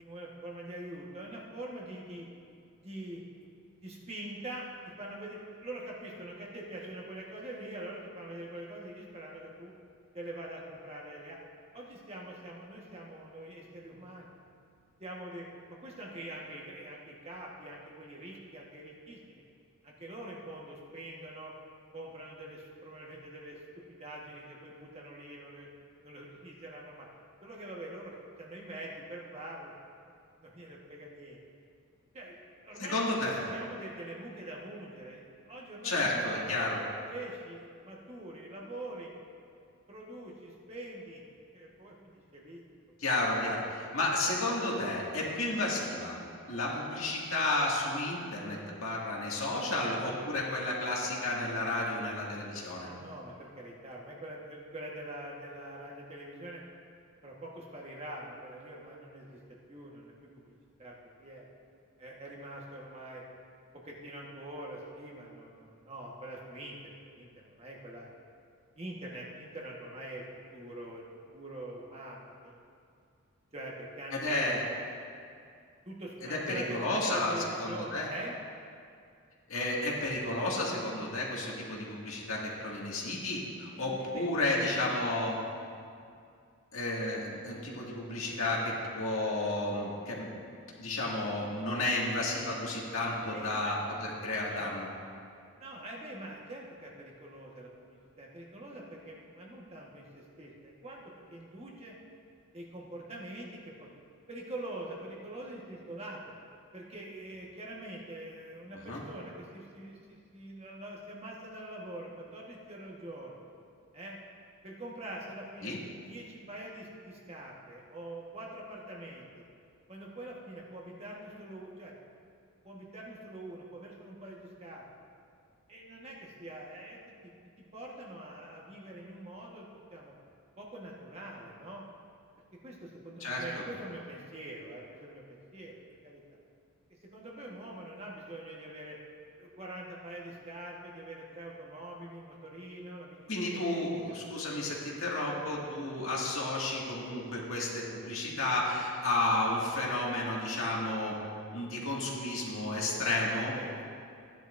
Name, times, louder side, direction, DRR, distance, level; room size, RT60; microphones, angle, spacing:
voice 1, 0.0-2.3 2.8-3.2 3.8-4.6 5.0-9.7 10.1-11.4 11.7-14.2 15.0-19.4 19.8-21.5 21.9-23.6 23.9-25.7 26.0-27.1 27.4-29.7 30.4-31.4 32.1-33.0 33.5-36.5 37.1-39.1 39.9-41.2 41.5-42.6 49.8-50.0 52.8-56.6 57.2-59.4 59.7-60.5 60.8-61.5 62.0-63.2 63.8-68.1 68.7-70.2 70.5-71.0 71.3-72.6 73.5-74.5 75.8-78.4 83.7-84.9 93.3-94.0 94.5-94.7 95.6-97.7 98.2-101.9 102.5-103.9 104.3-106.2 106.7-113.4 113.9-114.2 114.6-119.2 119.9-121.9 122.6-124.9 125.7-127.3 127.7-130.1 130.6-131.8 132.6-136.2 137.1-139.0 139.4-143.2 143.5-144.2 152.9-153.9, right 1 dB, 30° right, -3 dB, 1.3 m, -44 dB
voice 2, 32.8-33.4 35.8-36.8 43.0-46.2 46.5-52.9 74.1-74.6 76.3-77.3 77.6-78.1 79.5-85.4 86.7-90.3 90.8-94.9 108.7-109.0 115.6-115.8 133.2-133.4 143.3-151.1 151.5-153.5, left 2 dB, 70° left, -4 dB, 2.1 m, -32 dB
15.5 x 10.5 x 2.6 m, 2.4 s
head